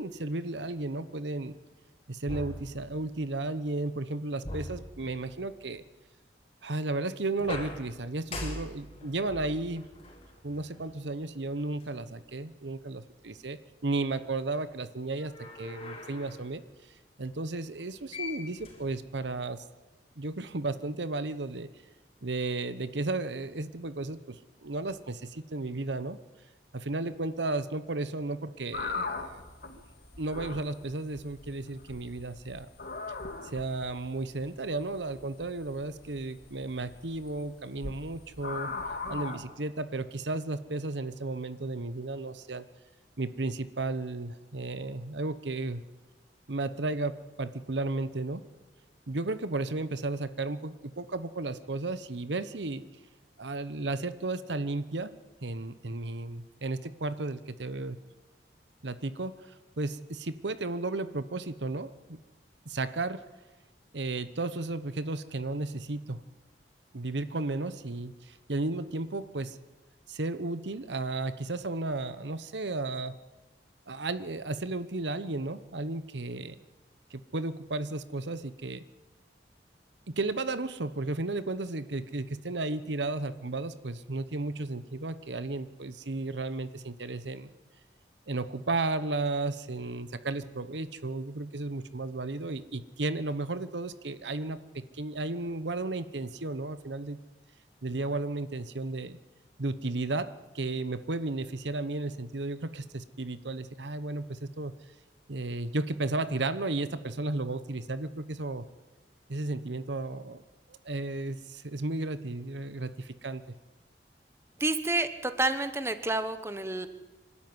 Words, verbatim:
servirle a alguien, ¿no? Pueden serle utiza útil a alguien, por ejemplo, las pesas, me imagino que, ay, la verdad es que yo no las voy a utilizar, ya estoy seguro, y llevan ahí no sé cuántos años y yo nunca las saqué, nunca las utilicé, ni me acordaba que las tenía ahí hasta que fui y me asomé. Entonces, eso es un indicio, pues, para, s yo creo, bastante válido de de de que esa e ese tipo de cosas, pues, no las necesito en mi vida, ¿no? Al final de cuentas, no por eso, no porque no vaya a usar las pesas, eso quiere decir que mi vida sea sea muy sedentaria, ¿no? Al contrario, la verdad es que me me activo, camino mucho, ando en bicicleta, pero quizás las pesas en este momento de mi vida no sean mi principal, eh, algo que me atraiga particularmente, ¿no? Yo creo que por eso voy a empezar a sacar un po poco a poco las cosas y ver si al hacer toda esta limpia en en mi en este cuarto del que te platico, pues, sí puede tener un doble propósito, ¿no? Sacar, eh, todos esos objetos que no necesito, vivir con menos y y al mismo tiempo, pues, ser útil a quizás a una, no sé, a a al eh, a serle útil a alguien, ¿no? Alguien que que puede ocupar esas cosas y que y que le va a dar uso, porque al final de cuentas, de que que que estén ahí tiradas, arrumbadas, pues, no tiene mucho sentido a que alguien, pues, sí realmente se interese en en ocuparlas, en sacarles provecho. Yo creo que eso es mucho más válido y y tiene lo mejor de todo es que hay una pequeña hay un guarda una intención, ¿no? Al final de del día guarda una intención de de utilidad que me puede beneficiar a mí en el sentido, yo creo que hasta espiritual, decir: "Ay, bueno, pues esto, eh, yo que pensaba tirarlo y esta persona lo va a utilizar". Yo creo que eso ese sentimiento es es muy grati gra gratificante. Diste totalmente en el clavo con el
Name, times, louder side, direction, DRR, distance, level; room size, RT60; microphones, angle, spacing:
voice 1, 0.0-1.5 2.1-5.8 6.6-9.9 10.4-15.3 15.6-16.6 17.2-19.6 20.2-21.7 22.2-24.4 24.6-26.2 26.7-29.4 29.7-29.8 30.2-32.7 33.4-38.7 39.1-42.6 43.2-45.8 46.5-48.4 49.1-52.8 53.4-55.1 55.4-58.0 58.8-62.2 62.7-63.3 63.9-66.2 66.9-69.6 70.1-73.1 73.9-76.6 77.1-78.8 80.2-87.5 88.3-97.2 97.8-99.2 99.6-104.7 105.3-108.6 109.3-110.4 110.7-113.4, right 2 dB, 90° right, 13 dB, 1.1 m, -34 dB
sound 1, 2.3-3.4 4.4-5.6 7.4-11.0 11.8-11.9 15.1-16.4 17.8-17.9 18.1-19.4, left 2 dB, 35° left, 4.7 m, -42 dB
sound 2, 28.7-39.4, left 4 dB, 60° left, 2.1 m, -40 dB
voice 2, 114.6-116.9, right 2 dB, 15° right, 10 dB, 1.1 m, -29 dB
25.0 x 13.0 x 9.7 m, 1.2 s
head